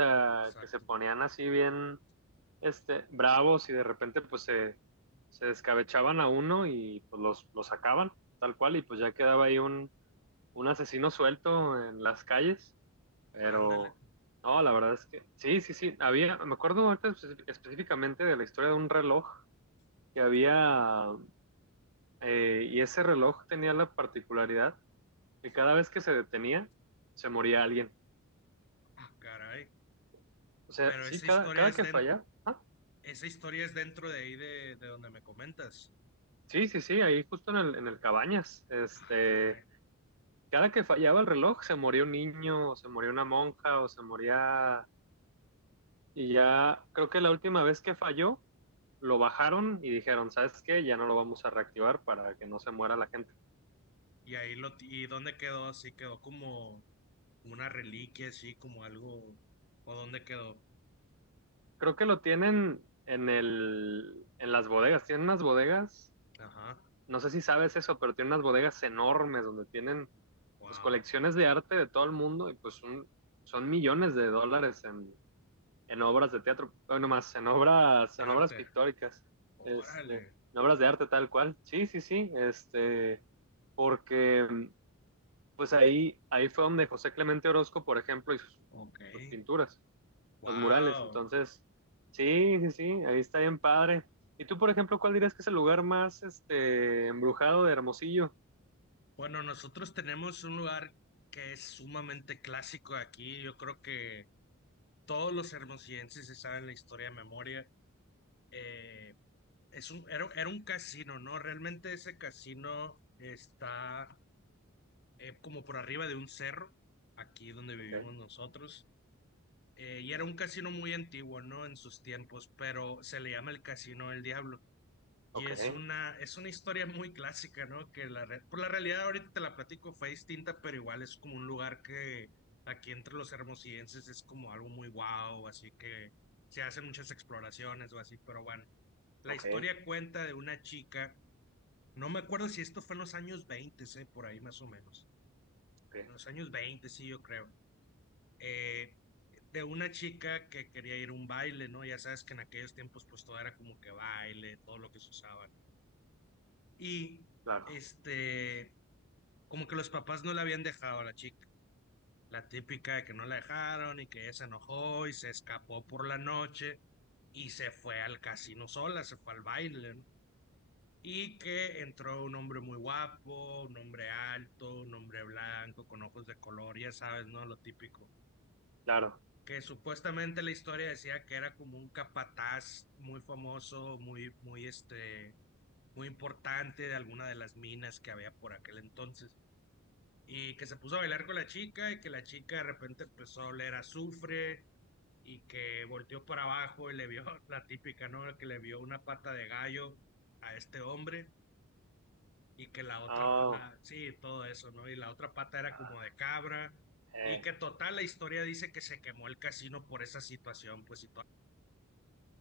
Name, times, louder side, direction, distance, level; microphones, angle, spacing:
voice 1, 0.0-2.0 2.6-4.7 5.4-8.1 8.4-9.9 10.6-12.6 13.3-13.9 14.4-19.4 20.2-21.3 22.2-24.7 25.4-26.7 27.2-27.9 30.7-32.2 32.5-32.6 36.5-39.6 40.5-44.8 46.2-48.4 49.0-53.2 61.8-62.8 63.1-65.9 67.1-70.1 70.8-73.1 73.5-75.1 75.9-78.5 78.8-79.1 79.6-80.2 80.5-83.2 83.8-84.7 85.6-88.5 89.3-89.7 90.5-91.5 92.1-94.0 94.4-98.3 117.9-118.0 125.3-125.8 139.4-139.6 145.9-146.1 157.5-157.7 178.9-179.2 203.1-203.6 207.1-207.4, right 3 dB, 90° right, 4.6 m, -29 dB
voice 2, 0.5-0.9 13.4-13.9 20.6-20.7 29.0-29.7 30.9-32.1 33.0-35.9 39.0-39.6 54.3-56.8 57.4-59.4 59.9-60.6 66.4-66.9 70.6-71.0 78.2-78.7 79.6-80.3 88.7-89.4 90.4-91.2 99.2-100.9 101.3-104.2 105.1-107.7 108.5-109.2 109.7-114.2 115.2-116.7 117.2-118.8 119.8-124.6 125.4-132.3 132.7-136.1 136.5-138.7 139.2-141.1 142.0-145.0 146.1-147.5 148.4-148.9 149.5-155.5 156.8-157.3 157.7-158.7 159.5-161.3 162.3-166.8 167.3-170.1 171.0-177.9 179.5-185.3 186.0-189.3 190.3-194.6 195.2-200.0 200.4-201.3 202.6-206.8 207.3-211.2, left 5 dB, 50° left, 7.0 m, -42 dB
head